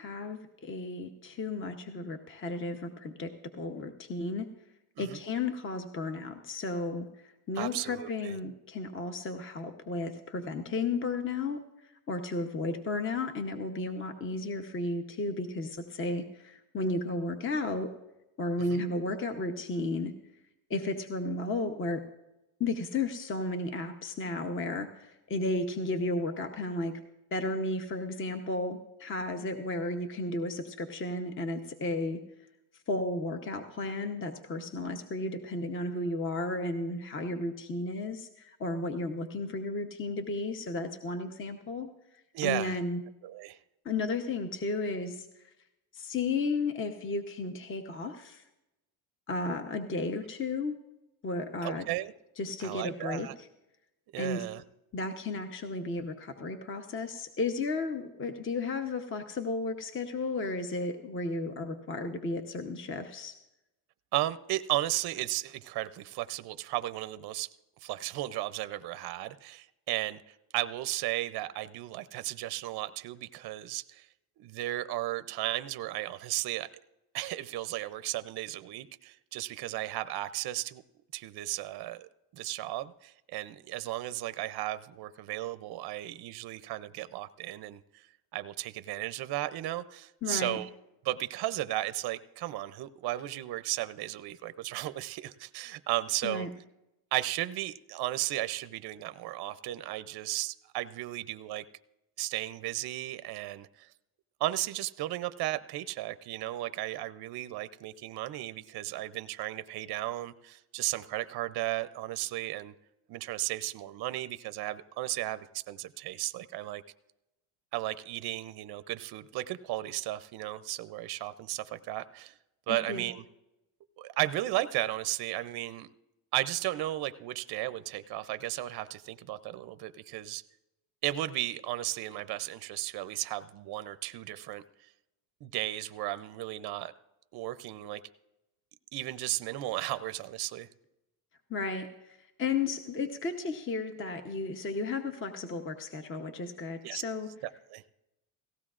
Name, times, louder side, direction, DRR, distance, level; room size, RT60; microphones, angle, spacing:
voice 1, 0.0-4.5 5.0-17.9 18.4-20.1 20.7-22.0 22.6-26.9 27.3-32.2 32.9-41.9 42.4-43.0 43.8-45.3 45.9-48.4 49.3-50.7 51.2-51.9 52.4-53.5 54.2-54.5 54.9-63.3 90.2-90.6 96.2-96.5 122.7-123.1 141.5-147.3, left 3 dB, 25° left, 7 dB, 0.9 m, -33 dB
voice 2, 7.6-8.4 18.7-18.8 42.3-42.8 43.2-43.6 51.6-52.1 52.6-53.3 54.1-54.6 64.1-67.5 67.8-74.1 74.4-76.7 77.1-80.8 81.1-88.1 88.3-90.7 91.0-96.5 97.1-101.6 102.2-103.9 104.4-112.7 113.1-116.8 117.7-122.3 122.7-123.2 124.0-125.9 126.3-130.4 131.0-134.6 135.4-136.9 137.3-138.0 138.9-140.7 146.8-147.0 147.4-147.8, right 15 dB, 50° right, 13 dB, 0.6 m, -35 dB
18.0 x 15.5 x 2.5 m, 0.93 s
cardioid pair, 120°, 48 cm